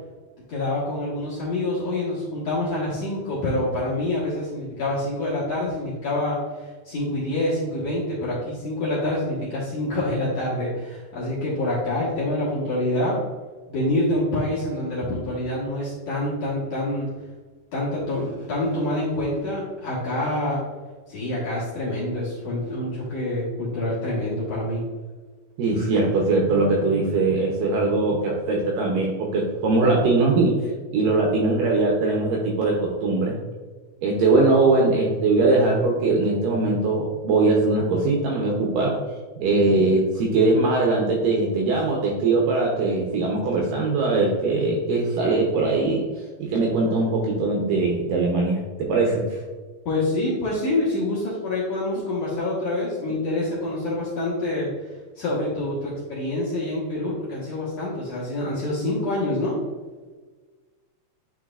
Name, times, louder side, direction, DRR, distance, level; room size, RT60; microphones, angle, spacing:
voice 1, 0.5-13.2 13.7-17.1 17.7-20.6 21.1-24.8 49.8-54.7 55.1-59.6, left 1 dB, 60° left, -8 dB, 1.8 m, -26 dB
voice 2, 25.6-30.6 30.9-33.4 34.0-39.0 39.4-46.1 46.4-49.4, right 3 dB, 75° right, -1 dB, 2.1 m, -21 dB
8.7 x 4.7 x 2.4 m, 1.4 s
omnidirectional pair, 4.6 m